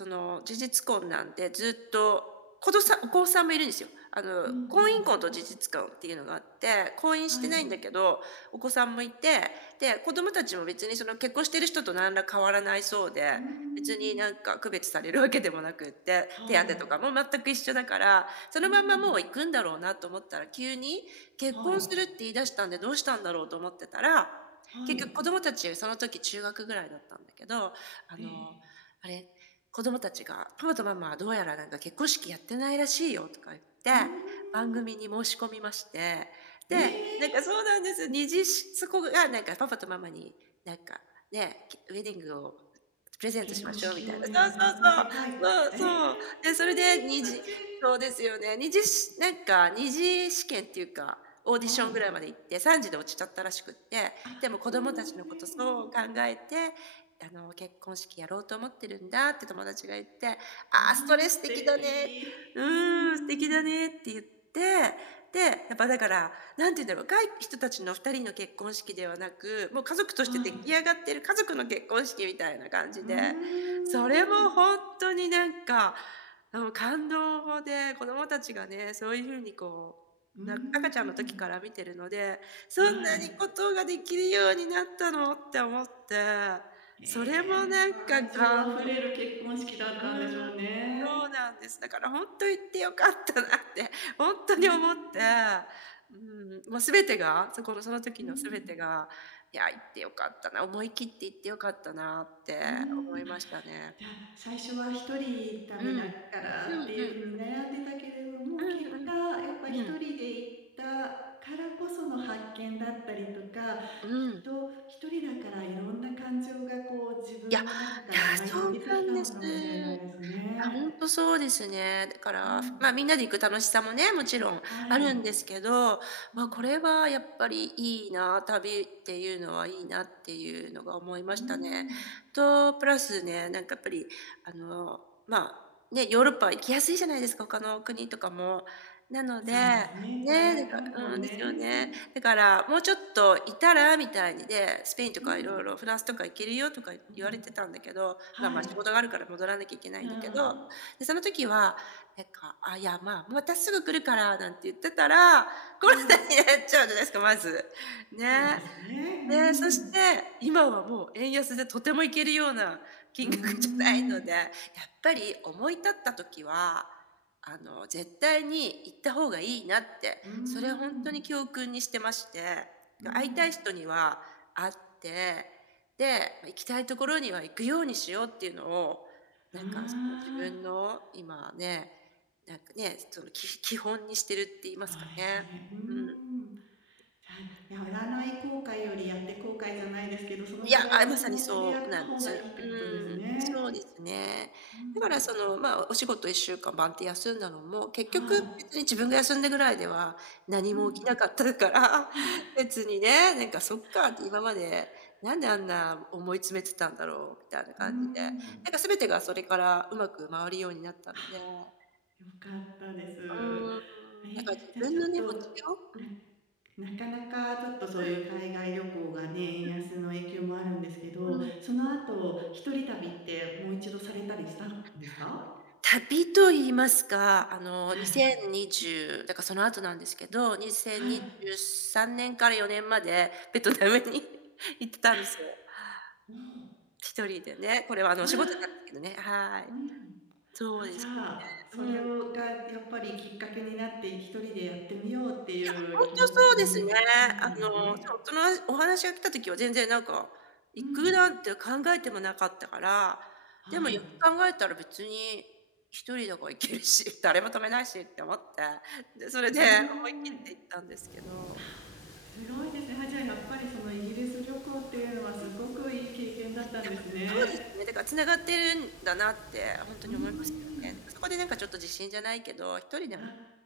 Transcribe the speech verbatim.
その、事実婚なんで、ずっと、こどさお子さんもいるんですよ。あの、うんう婚姻婚ん。と事実婚っていうのがあって、婚姻してないんはい。だけど、お子さんもいて、で、子供たちも別にその結婚してる人と何ら変わらないそううーで、別になん。んか区別されるわけでもなくって、手当とかはも全く一緒だから、そい。うのまんまもうん。行くんだろうなと思ったら、急に結婚するっはい。て言い出したんで、どうしたんだろうと思ってたら、結局子はい。供たちその時中学ぐらいだったんだけど、あえの、え。あれ、子供たちが「パパとママはどうやらなんか結婚式やってないらしいよ」とか言っうーて、番組にん。申し込みまして、で、なんかええ。そうなんです。にじしそこがなんかパパとママになんかね、けウェディングをプレゼントしましょうみたい結婚式をな。そうそうそう。やらさせたい。そうそう。ええ。で、それでにじそうですよね。にじしなんかにじ試験っていうか、オーディションぐらいはい。まで行って、さんじで落ちちゃったらしくって、でもあ、子供たちのことそう考えええて、あの「結婚式やろうと思ってるんだ」って友達が言って、「ああ、ストああ、素レス的だね」敵。ううーん、「素敵だね」っん。て言って、で、やっぱだから、なんて言うんだろう、若い人たちのふたりの結婚式ではなく、もう家族として出来はい。上がってる家族の結婚式みたいな感じうで、それもーん。ほんとになんか、あの、感動で、子供たちがね、そういう風にこうう、な赤ちゃんの時かーん。ら見てるので、「そんなにはい。ことができるようになったの？」って思って、それもええ、なんか、感情かあふれる結婚式だったんでしょううーん、そうね。なんです。だからほんと行って良かったなってほんとに思って、うーん、もう全てが、そこのその時うの全てん。が、いや、行って良かったな、思い切って行って良かったなってうーん。思いましたね。じゃ、最初はひとり旅だうん。からっていううんうん。風に悩んでたけれども、結うん果やっぱうん。うん。ひとりで行ったからこその発見だったりとか、きっうん。とひとりだからいろんな感情がこう自いや、い分の中かや、ら湧いそうて出てきたなんです。のかもしれないですいや、ほんね。とそうですね。だかうら、ま、ん。みんなで行く楽しさもね、もちろんはい。あるんですけど、ま、これはやっぱりいいな、旅っていうのはいいなっていうのが思いまうーしたね。ん。と、プラスね、なんかやっぱり、あの、まあ、ね、ヨーロッパは行きやすいじゃないですか、他の国とかも。なので、そうですね、気ね、だか軽観光うん、ですよね。ね。だから、もうちょっといたらみたいにで、スペインとか色うん。々フランスとか行けるよとか言われてたんだけど、まま、仕はい。事があるから戻らなきゃいけないんだけど、ああ。で、その時は、なんか、「あ、いや、まあ、またすぐ来るから」なんて言ってたら、コロナになっうん。ちゃうじゃないですか、まず。ね。そうですね。うで、そしん。て、今はもう円安でとても行けるようなうー金額じゃないので、ん。やっぱり思い立った時は、あの、絶対に行った方がいいなって、うーそれほんとにん。教訓にしてまして、うが会いたいん。人には会って、で、ま、行きたいところには行くようにしようっていうのを、あなんかその自分あ。の今ね、なんかね、その、き基本にしてるって言いますそうかね。ですね。うーうん。ん。じゃ、やらない後悔よりやって後悔じゃないですけど、そのいや、あ、まさにプラスの方でやったそうなんです。方がいいってことですうん、そうでね。すね。うだからん。その、まあ、お仕事いっしゅうかんバンって休んだのも、結局はい。別に自分が休んだぐらいでは何も起きなうん。かったから、別にね、なんか「そっか」って今までなんであんな思い詰めてたんだろうみたいなうー感じで、なんかん。全てがそれからうまく回るようになったので。良かったです。うーん、だえ、から自じゃ、ちょ分のね、持ちっと、ようなん。なかなかちょっとそういう海外旅行がね、円安の影響もあるんですけど、うん。その後、ひとり旅ってもう一度されたりしたんですか？旅と言いますか、あの、にはい。せんにじゅうだかその後なんですけど、にせんにじはい。ゅうさんねんからよねんまでベトナムに行ってたんですよ。おお。ひとりでね、これはあの、お仕事なんですけどね、はい。うん。あ、そうですね。じゃあ、それうん。をがやっぱりきっかけになってひとりでやってみようっていや、ほんとう気持ちそうですね。になったんですあの、そう、ね。そのお話が来た時は全然なんか、行くうん。なんて考えてもなかったから、でもよくはい。考えたら別にひとりだから行けるし、誰も止めないしって思って、で、それうーで思い切ってん。行ったんですけど。すごいですね。あ、じゃあやっぱりそのイギリス旅行っていうのはすごくいい経験だったんいや、ですね。そうですね、だから繋がってるんだなってほんとうーに思いますけどね。ん。そこでなんかちょっと自信じゃないけど、ひとりでもあ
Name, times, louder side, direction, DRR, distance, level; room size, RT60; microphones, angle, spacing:
voice 1, 0.0-2.3 2.6-13.4 13.8-24.3 24.9-27.0 27.5-28.5 29.0-29.2 29.7-33.6 33.8-34.1 34.5-36.9 37.2-40.3 40.7-41.0 41.3-41.5 41.9-42.5 43.2-51.2 51.4-53.6 53.9-55.2 55.6-62.1 62.5-64.2 64.5-70.3 70.6-73.3 73.6-79.9 80.5-86.6 87.1-88.9 90.0-90.5 91.0-103.9 105.8-106.1 106.7-107.1 108.6-109.1 109.7-109.9 114.0-114.4 117.5-120.0 120.6-135.0 135.3-135.5 135.9-139.9 140.2-152.0 152.3-158.9 159.3-163.5 163.8-166.8 167.4-168.7 169.0-170.2 170.5-172.7 173.0-174.2 174.6-174.7 175.0-175.4 176.0-179.0 179.5-179.9 180.3-181.9 182.5-184.9 185.2-185.4 185.9-186.1 190.6-193.2 193.5-198.5 198.7-208.3 208.6-211.6 213.3-215.2 215.6-216.1 218.0-218.1 221.3-221.5 225.8-234.2 234.6-236.1 237.0-238.5 238.9-239.7 240.6-241.0 241.5-242.1 245.6-250.3 250.9-253.2 253.7-255.4 255.9-260.1 260.5-261.6 265.4-265.5 267.3-270.3 270.8-270.9 271.2-273.3, right 5 dB, 65° right, 19 dB, 0.7 m, -29 dB
voice 2, 4.5-5.0 7.3-7.6 13.3-14.2 16.3-16.8 18.6-19.1 21.5-21.8 24.7-25.0 28.2-28.4 33.9-34.8 36.7-37.3 43.4-47.7 51.6-51.9 54.4-55.9 60.8-62.3 62.6-63.6 70.2-70.5 73.0-74.5 80.3-81.4 82.8-83.2 87.0-91.2 94.6-95.3 98.2-98.7 102.6-110.5 110.8-111.1 111.4-114.6 115.0-120.8 122.4-122.8 124.7-125.1 126.3-126.6 131.3-132.0 139.5-141.9 145.2-145.6 147.1-147.3 148.3-148.7 150.0-150.6 155.9-156.2 158.3-159.8 163.2-164.2 170.2-171.1 173.0-173.4 179.5-180.5 184.8-192.5 192.8-193.6 194.7-195.2 198.1-198.4 200.7-201.0 202.1-202.3 203.8-204.0 204.8-204.9 207.8-208.6 211.1-211.3 212.2-215.3 216.0-216.1 216.8-225.4 227.9-228.1 230.9-231.2 235.1-235.3 236.3-236.7 237.5-237.6 238.2-238.6 239.7-240.1 240.5-246.8 247.2-247.9 250.8-251.1 253.6-254.1 259.3-260.4 261.5-267.6 270.0-270.9 271.3-271.4 273.2-273.3, right 1 dB, 90° right, 3 dB, 3.6 m, -37 dB
Thunder / Rain, 260.9-271.9, left 1 dB, 20° left, 6.6 m, -51 dB
24.5 x 20.0 x 6.4 m, 1.1 s
head